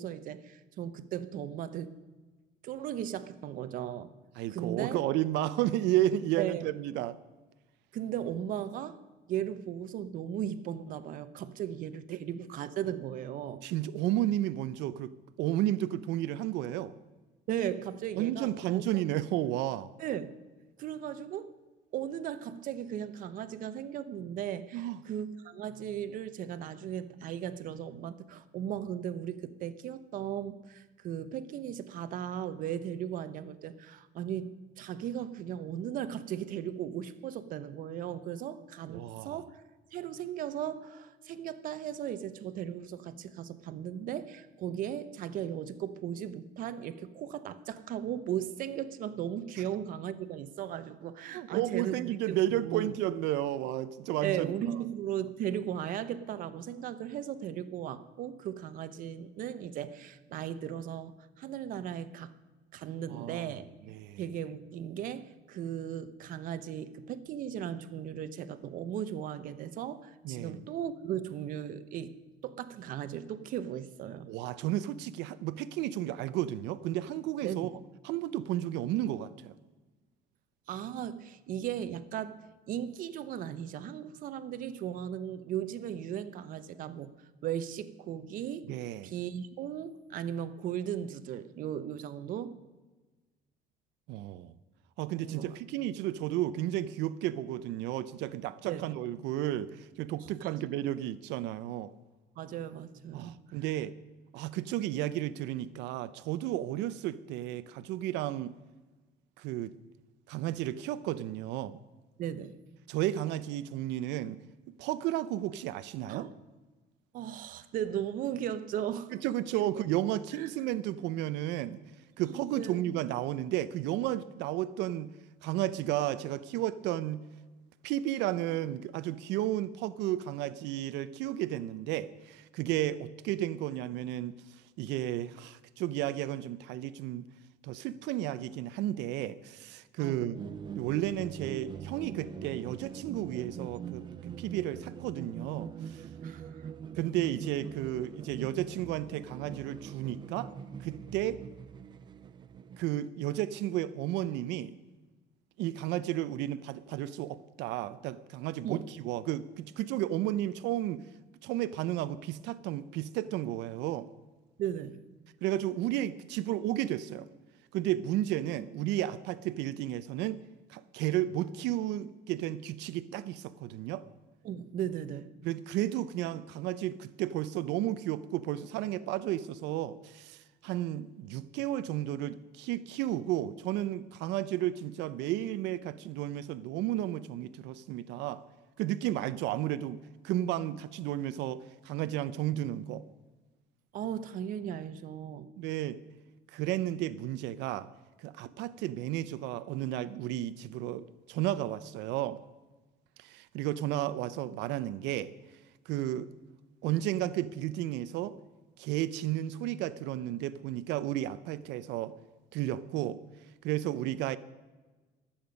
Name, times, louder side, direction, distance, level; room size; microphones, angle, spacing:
voice 1, 0.0-1.9 2.6-4.1 4.5-5.0 6.4-6.7 7.9-9.0 9.3-13.6 17.5-18.8 20.0-20.3 20.8-21.5 21.9-39.6 39.9-52.9 54.2-62.3 62.7-63.7 64.2-72.2 72.4-74.3 77.4-77.8 80.7-87.1 87.4-88.7 89.0-92.5 95.2-95.6 98.7-98.9 100.2-100.6 102.4-103.3 112.2-112.5 116.1-116.3 117.1-119.1 119.5-119.7 120.3-120.5 122.3-122.9 140.0-140.5 146.2-146.7 146.9-147.1 158.6-158.9 164.6-165.0 174.4-175.3 193.9-195.5, right 10 dB, 50° right, 0.9 m, -37 dB
voice 2, 4.4-7.2 12.1-12.2 13.6-16.9 18.2-19.9 24.7-25.0 38.9-39.4 49.6-49.7 51.3-54.5 63.1-63.5 63.9-64.2 70.2-70.6 74.3-77.7 78.0-79.5 88.7-89.1 94.1-94.5 95.0-101.9 103.1-103.9 104.3-108.5 109.4-109.7 110.3-111.8 112.9-114.4 114.7-116.3 119.1-121.8 122.2-125.1 125.4-127.3 127.8-134.3 134.8-137.3 137.6-140.4 140.8-146.0 147.0-150.5 150.8-151.4 152.8-154.7 155.6-161.1 161.4-164.1 165.4-167.3 167.7-170.4 170.7-174.0 175.4-188.4 188.8-190.0 190.2-193.0 195.6-196.0 196.5-197.9 198.2-202.4 203.2-205.3 205.9-206.3 206.8-208.4 208.8-212.2 212.5-213.2 213.6-214.4, right 13 dB, 85° right, 0.7 m, -33 dB
sound 1, 140.3-153.1, right 8 dB, 25° right, 0.4 m, -43 dB
24.0 x 8.9 x 5.3 m
cardioid pair, 170°, 17 cm